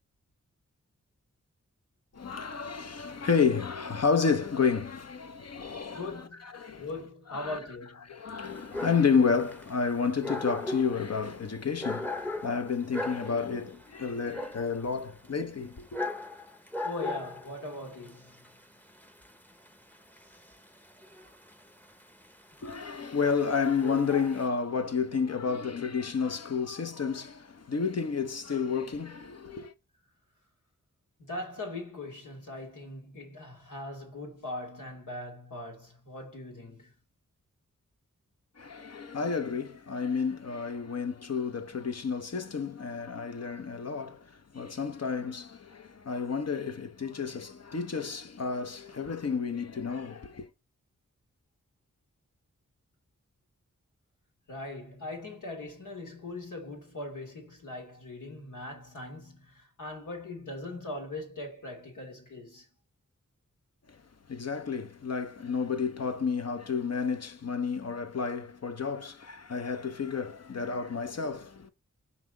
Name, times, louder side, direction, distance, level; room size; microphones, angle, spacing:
voice 1, 2.1-6.9 7.3-7.6 8.1-16.0 22.6-29.7 38.6-50.5 63.9-64.0 64.3-71.7, left 5 dB, 55° left, 1.0 m, -31 dB
voice 2, 5.9-6.5 6.8-8.1 16.8-18.4 31.2-36.9 54.5-62.6, left 2 dB, 85° left, 2.7 m, -40 dB
Dog, 8.4-24.5, left 2 dB, 5° left, 0.8 m, -39 dB
5.7 x 4.9 x 4.0 m
wide cardioid pair, 95°, 30 cm